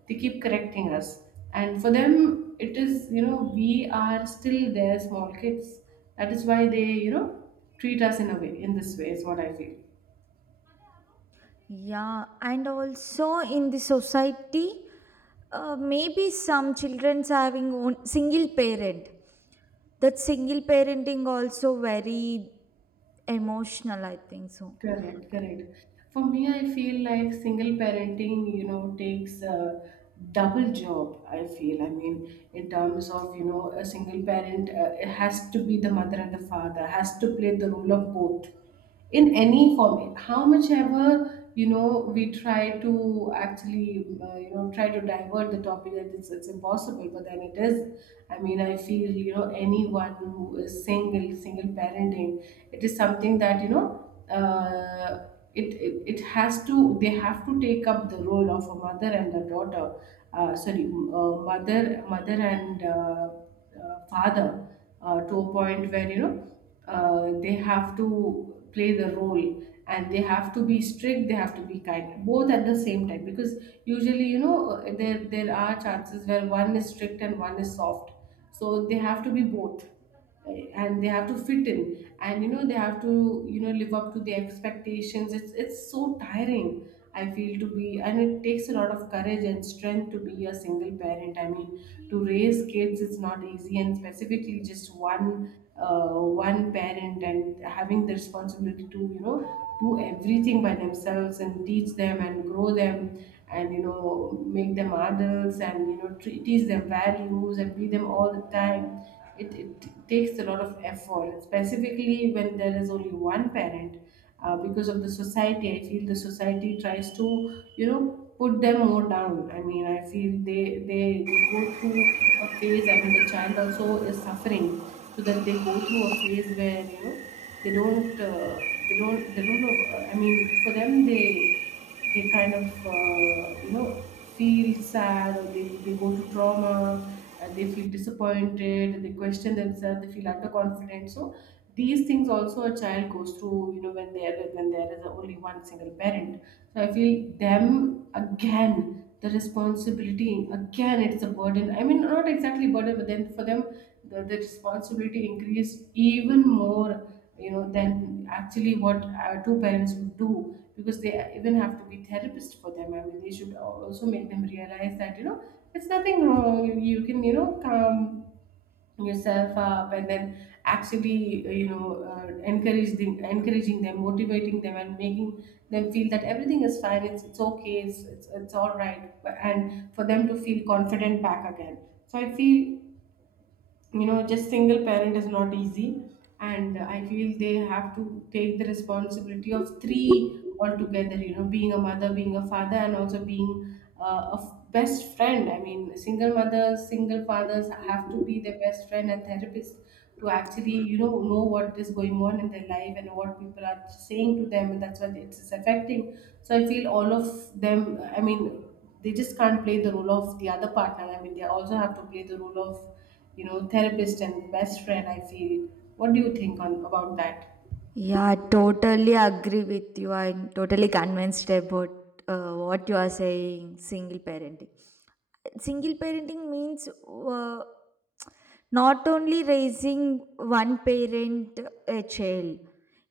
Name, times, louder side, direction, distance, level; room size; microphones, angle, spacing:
voice 1, 0.1-1.1 1.5-5.7 6.2-7.4 7.8-9.8 24.8-25.7 26.1-29.8 30.2-32.3 32.5-38.4 39.1-47.9 48.3-54.0 54.3-55.3 55.5-60.0 60.3-63.4 63.7-64.6 65.0-66.4 66.9-78.0 78.6-79.8 80.4-86.8 87.1-91.8 92.1-95.5 95.8-99.5 99.8-109.0 109.4-114.0 114.4-124.8 125.2-127.2 127.6-131.5 132.1-134.1 134.4-141.4 141.8-146.4 146.7-148.9 149.2-153.7 154.0-157.0 157.4-165.4 165.7-168.2 169.0-170.4 170.6-175.4 175.7-181.8 182.1-182.8 183.9-186.1 186.4-190.3 190.6-193.7 194.0-199.7 200.2-206.1 206.5-208.6 209.0-212.8 213.4-215.7 216.0-217.4, right 10 dB, 60° right, 2.4 m, -27 dB
voice 2, 11.7-14.8 15.5-19.0 20.0-22.5 23.3-24.7 92.0-92.1 189.5-190.6 197.8-198.3 218.0-221.9 222.3-224.6 225.6-227.6 228.4-232.6, right 3 dB, 15° right, 1.5 m, -26 dB
sound 1, 99.4-111.3, right 12 dB, 85° right, 7.9 m, -46 dB
sound 2, 121.3-137.8, right 10 dB, 40° right, 1.3 m, -29 dB
29.5 x 23.5 x 7.8 m
cardioid pair, 110°, 17 cm